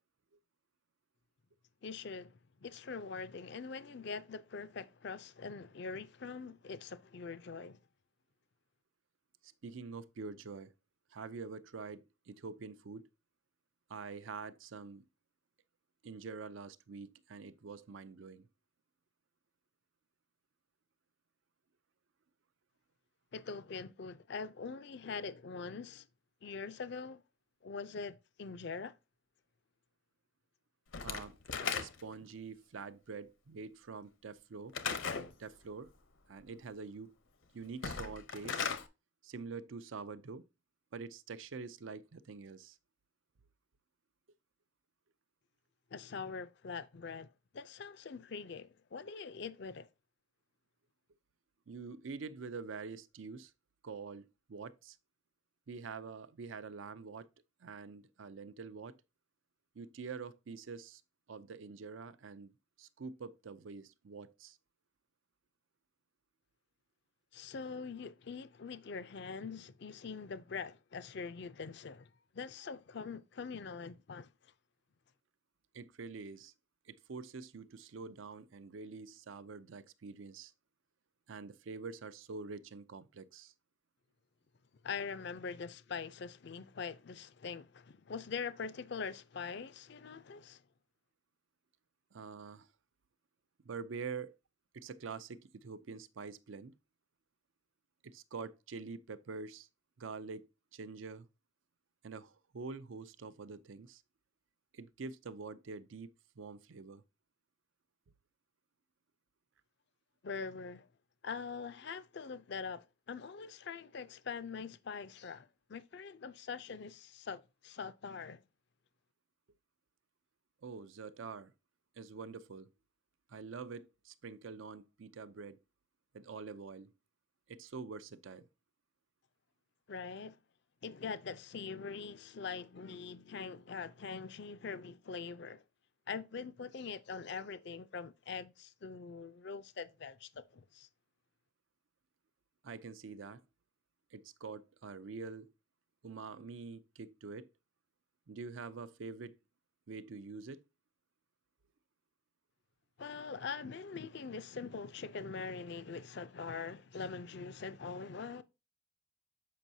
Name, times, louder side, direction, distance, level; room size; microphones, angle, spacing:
voice 1, 1.8-7.8 23.3-26.1 26.4-27.2 27.6-28.9 45.9-49.9 67.3-72.1 72.3-74.3 84.8-90.6 110.2-110.9 111.2-118.4 129.9-130.4 130.8-135.6 136.1-140.9 153.0-158.4, left 5 dB, 55° left, 0.4 m, -43 dB
voice 2, 9.4-10.7 11.1-13.1 13.9-15.0 16.0-18.5 31.0-31.4 31.7-34.8 35.4-35.9 36.3-37.1 37.5-38.6 39.2-40.5 40.9-42.8 51.7-53.5 53.8-55.0 55.7-57.3 57.6-59.0 59.8-61.0 61.3-62.5 62.8-64.6 75.7-76.5 76.9-80.5 81.3-83.5 92.1-92.7 93.6-94.4 94.7-96.7 98.0-99.7 100.0-101.3 102.0-104.0 104.7-107.0 120.6-121.5 122.0-122.7 123.3-125.6 126.1-126.9 127.5-128.5 142.6-143.4 144.1-145.5 146.0-147.5 148.3-149.4 149.9-150.6, right 4 dB, 70° right, 0.5 m, -46 dB
Slam / Wood, 30.9-32.2 34.7-35.3 37.7-38.9, left 5 dB, 70° left, 0.8 m, -37 dB
7.4 x 5.4 x 2.7 m
head